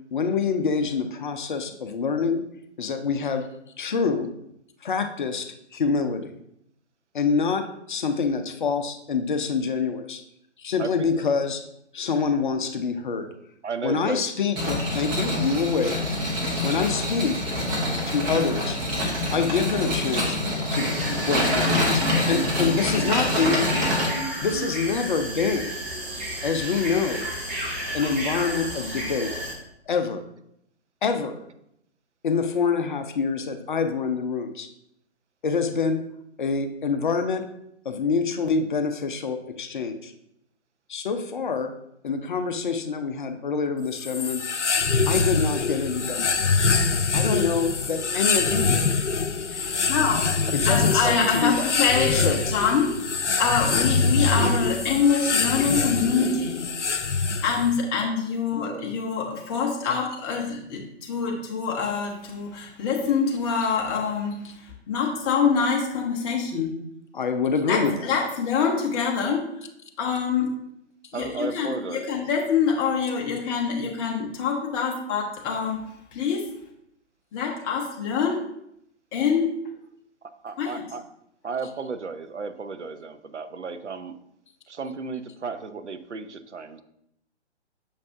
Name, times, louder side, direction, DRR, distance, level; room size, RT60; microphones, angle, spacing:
voice 1, 0.1-2.4 2.8-3.5 3.8-4.3 4.8-6.2 7.1-10.2 10.6-11.6 11.9-13.3 13.8-15.9 16.6-17.4 18.1-18.8 19.3-20.4 20.7-20.9 21.2-23.6 24.4-25.7 26.4-27.2 27.9-29.3 29.9-30.2 31.0-31.4 32.2-34.7 35.4-36.1 36.4-37.4 37.8-40.1 40.9-41.7 42.0-44.4 45.1-46.5 47.1-48.9 50.5-51.7 52.1-52.4 67.1-68.0, left 5 dB, 45° left, 7 dB, 0.6 m, -26 dB
voice 2, 10.8-11.2 13.6-14.2 50.6-51.5 58.6-58.8 71.1-72.1 80.4-81.0 81.4-84.2 84.7-86.8, right 4 dB, 80° right, 10 dB, 0.7 m, -34 dB
sound 1, 14.5-24.1, left 1 dB, 15° right, 0.9 m, -26 dB
sound 2, 20.7-29.5, right 1 dB, 40° right, 2.4 m, -31 dB
Spasmodic Rhythm Machine, 43.9-57.8, left 4 dB, 85° left, 0.6 m, -24 dB
voice 3, 49.5-50.3 50.7-56.6 57.4-66.7 67.7-69.4 70.0-70.5 71.1-75.8 76.1-76.4 77.3-78.4 79.1-79.5 80.6-80.8, left 6 dB, 15° left, -1 dB, 0.9 m, -25 dB
7.1 x 5.2 x 2.7 m, 0.75 s
figure-of-eight pair, 135°, 35 cm